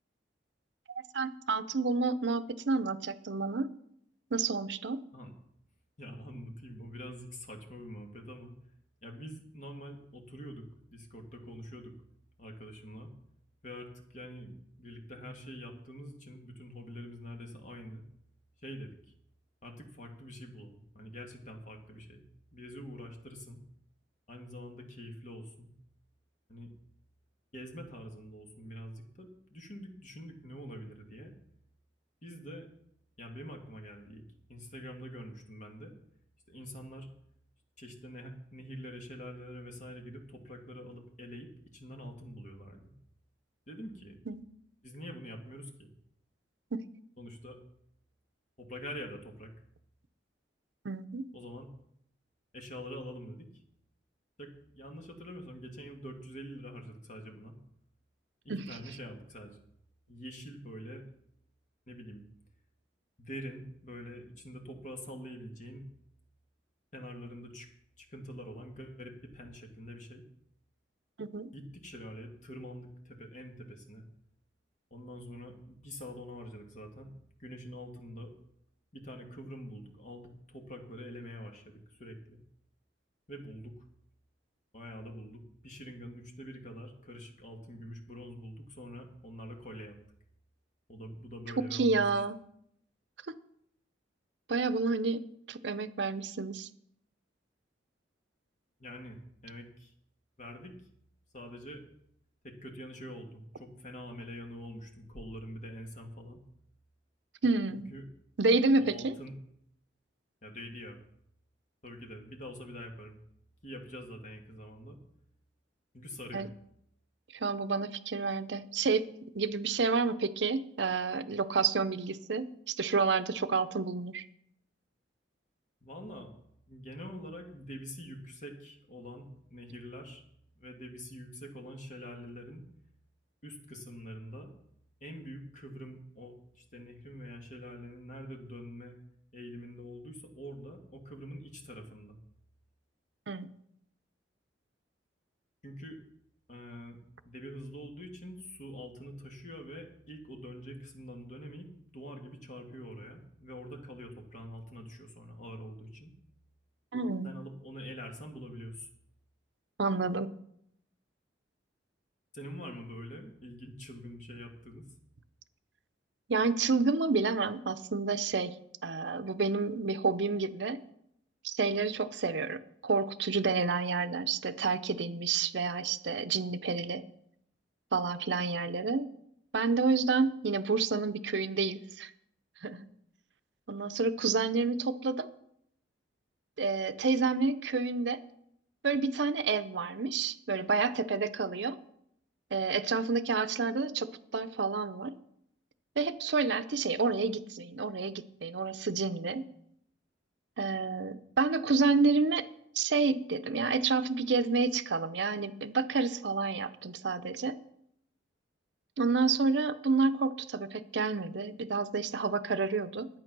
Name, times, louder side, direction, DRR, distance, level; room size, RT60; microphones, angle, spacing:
voice 1, 1.1-3.7 4.3-5.0 44.3-44.4 46.7-46.8 50.8-51.3 58.5-58.6 71.2-71.5 91.7-92.4 94.5-95.2 95.5-96.7 107.4-107.8 108.4-109.1 116.3-116.5 117.3-119.0 119.3-124.2 143.3-143.5 156.9-157.3 159.8-160.3 166.3-168.5 168.8-170.8 171.4-177.0 177.9-179.1 179.5-182.1 182.6-182.8 183.7-185.3 186.6-188.2 188.8-191.8 192.5-194.1 194.3-195.1 196.0-199.5 200.6-202.4 202.7-207.6 209.0-213.1, right 4 dB, 70° right, 12 dB, 0.7 m, -29 dB
voice 2, 6.0-8.5 9.0-11.9 12.4-13.1 13.6-18.0 18.6-19.0 19.6-22.2 22.5-23.6 24.3-25.7 26.5-26.7 27.5-31.3 32.2-32.7 33.2-34.2 34.5-35.9 36.5-37.1 37.8-42.9 43.7-44.2 44.8-45.9 47.2-47.6 48.6-49.5 51.3-51.7 52.5-53.5 54.4-57.5 58.4-59.6 60.1-61.1 61.9-62.2 63.2-65.9 66.9-67.7 68.0-70.2 71.5-74.0 74.9-77.1 77.4-78.3 78.9-82.4 83.3-83.8 84.7-90.0 90.9-92.2 98.8-99.9 100.4-100.8 101.3-101.9 102.4-106.4 107.7-108.0 108.8-109.3 110.4-111.0 111.8-113.2 113.6-115.0 115.9-116.5 125.8-126.3 126.7-130.2 130.6-132.7 133.4-134.5 135.0-138.9 139.3-142.2 145.6-146.0 146.5-147.0 147.2-156.1 157.2-158.9 162.3-164.9, equal, 45° left, 3 dB, 2.0 m, -45 dB
12.0 x 8.9 x 6.1 m, 0.72 s
head